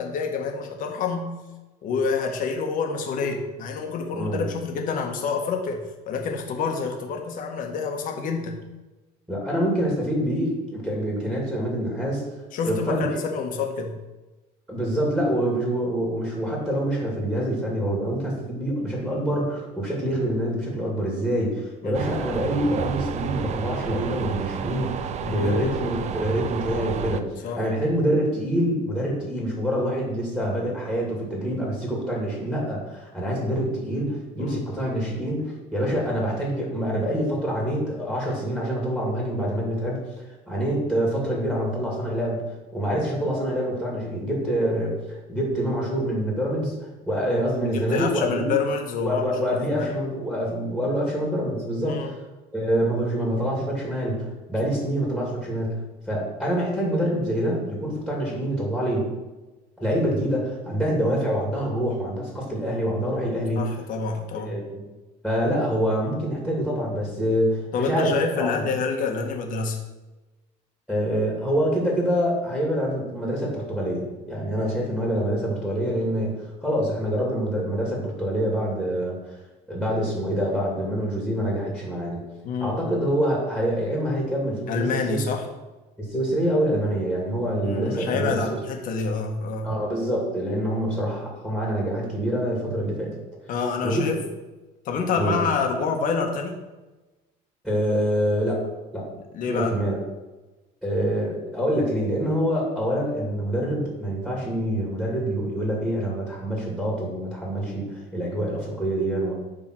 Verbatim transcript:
الأندية الجماهير مش هترحم وهتشيله هو المسؤوليه، مع انه ممكن يكون مدرب شاطر جدا على مستوى افريقيا، ولكن اختبار زي اختبار كاس العالم للانديه هو صعب جدا. لا انا ممكن استفيد بيه يمكن بامكانيات عماد النحاس في شفت ما كان القلب. سامي مصاب كده. بالظبط، لا ومش ومش وحتى لو مش في الجهاز الفني هو ممكن استفيد بيه بشكل اكبر وبشكل يخدم النادي بشكل اكبر. ازاي يا باشا؟ انا بقالي بقالي سنين ما بطلعش لعيبه من الناشئين بالريتم بالريتم بتاعي كده. انا صح. محتاج مدرب تقيل، مدرب تقيل مش مجرد واحد لسه بادئ حياته في التدريب امسكه قطاع الناشئين، لا انا عايز مدرب تقيل يمسك قطاع الناشئين. يا باشا انا بحتاج، ما انا بقالي فتره عانيت عشر سنين عشان اطلع مهاجم بعد ما متعب، عانيت فتره كبيره على اطلع صانع لعب وما عرفتش اطلع صانع لعب بتاع الناشئين. جبت جبت امام عاشور من بيراميدز و- قصدي من جبت الزمالك قفشه من وقبل بيراميدز و- و- وقبليه وقفشه. قفشه من- وقبل- وقبله قفشه من بيراميدز بالظبط. مم. آه، ما ما ما طلعتش باك شمال، بقالي سنين ما طلعتش باك شمال. فانا محتاج مدرب زي ده يكون في قطاع الناشئين يطلع لي لعيبه جديده عندها الدوافع وعندها الروح وعندها ثقافه الاهلي وعندها روح الاهلي. صح طبعا طبعا. آه، فلا هو ممكن يحتاج طبعا، بس آه، طب مش انت عارف شايف الاهلي بصراحه. هيلجأ لأنهي مدرسه؟ آه، هو كده كده هيبعد عن المدرسه البرتغاليه. يعني انا شايف انه هيبعد عن المدرسه البرتغاليه لان خلاص احنا جربنا المد- المدرسه البرتغاليه بعد بعد اسمه ايه ده، بعد مانويل جوزيه ما نجحتش معانا. مم. اعتقد هو هي- يا اما هيكمل في المدرسه الماني السويس- صح. السويسريه او الالمانيه. يعني هو مم. المدرسه مش الالمانيه هيبعد عن والسويسريه. الحته دي اه اه. اه بالظبط، لان هم بصراحه حققوا معانا نجاحات كبيره الفتره اللي فاتت. اه انا ودي شايف. طب انت قول. مع رجوع فايلر تاني؟ آه لا لا ليه بقى؟ مية في المية. آه، اقول لك ليه. لان هو اولا المدرب ما ينفعش مدرب يقول يقول لك ايه انا ما بتحملش الضغط وما بتحملش الاجواء الافريقيه دي.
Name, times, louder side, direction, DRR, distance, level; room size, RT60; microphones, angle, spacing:
voice 1, 0.0-1.3 1.8-8.6 12.5-14.0 21.8-22.0 25.2-25.9 27.4-27.6 34.4-34.6 47.7-49.9 51.8-52.1 63.6-64.6 67.7-69.8 82.4-82.9 84.7-85.5 87.6-89.7 93.5-94.2 94.8-96.6 99.3-99.7, left 5 dB, 55° left, 3 dB, 1.3 m, -27 dB
voice 2, 4.1-4.4 9.3-12.2 12.7-13.1 14.7-27.3 27.6-48.5 49.0-52.1 52.5-55.8 56.1-59.1 59.8-63.8 64.4-64.8 65.2-68.7 70.9-79.3 79.7-82.2 82.6-85.2 86.0-88.6 89.6-93.2 93.8-94.0 95.2-95.4 97.6-99.1 99.4-100.0 100.8-109.3, equal, 5° right, -3 dB, 2.4 m, -26 dB
sound 1, 21.9-27.2, right 7 dB, 40° right, 0.5 m, -31 dB
8.9 x 3.8 x 6.1 m, 1.1 s
cardioid pair, 135°, 17 cm